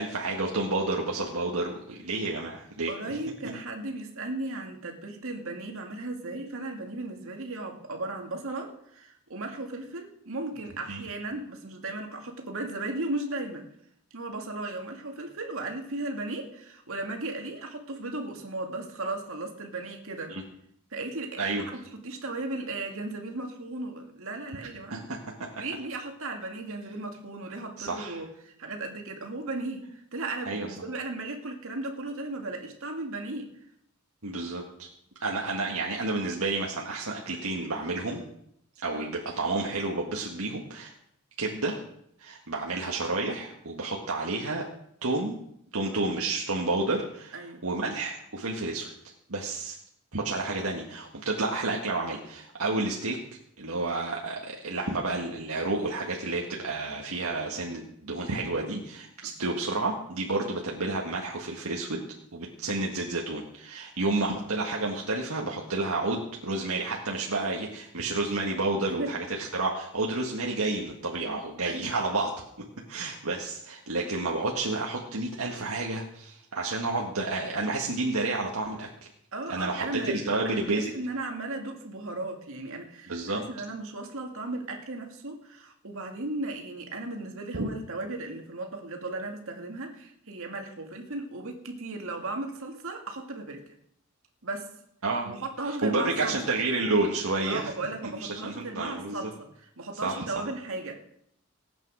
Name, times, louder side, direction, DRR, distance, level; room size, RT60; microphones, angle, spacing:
voice 1, 0.0-3.2 10.9-11.0 20.3-20.4 21.4-21.7 24.9-25.2 27.8-28.2 30.5-30.7 34.2-34.9 35.2-38.2 38.8-40.9 41.4-41.8 42.2-44.7 45.0-45.4 45.7-48.9 49.3-49.8 50.1-53.2 53.6-62.0 62.3-72.4 72.9-78.9 79.5-80.9 83.1-83.4 87.5-87.7 95.0-95.3 95.7-97.7 98.0-99.3 100.0-100.2, right 2 dB, 85° right, -1 dB, 1.8 m, -30 dB
voice 2, 2.9-13.6 14.1-20.3 20.9-25.1 25.6-33.5 38.9-39.1 45.9-46.0 47.3-47.6 59.2-59.3 68.9-69.2 71.6-71.9 73.9-74.1 79.3-93.6 94.4-94.7 95.2-96.4 97.4-101.0, right 2 dB, 65° right, 3 dB, 2.2 m, -36 dB
18.0 x 9.0 x 6.3 m, 0.74 s
head